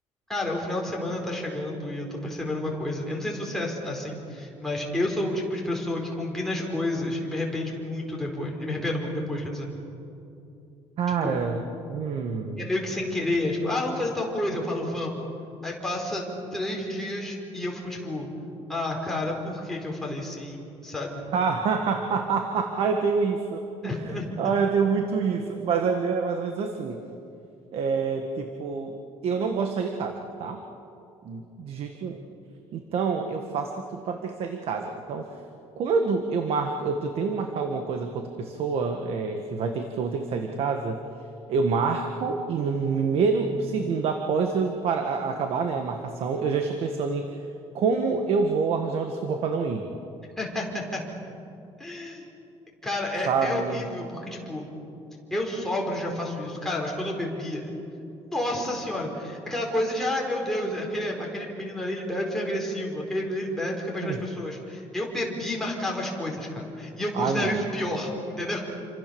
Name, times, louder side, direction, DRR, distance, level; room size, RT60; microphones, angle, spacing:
voice 1, 0.3-9.7 11.2-11.4 12.6-15.3 15.6-16.2 16.5-18.3 18.7-21.2 23.8-24.5 50.4-51.0 51.8-52.2 52.8-54.7 55.3-57.7 58.3-68.6, left 1 dB, 5° left, -2 dB, 4.4 m, -30 dB
voice 2, 11.0-11.6 11.9-12.7 21.3-23.9 24.4-27.0 27.7-29.0 29.2-30.6 31.2-32.2 32.7-35.3 35.7-41.0 41.5-47.3 47.7-49.8 53.2-53.8 64.0-64.2 67.1-67.6, right 5 dB, 60° right, 5 dB, 1.7 m, -27 dB
28.5 x 25.5 x 7.0 m, 2.7 s
cardioid pair, 170°, 11 cm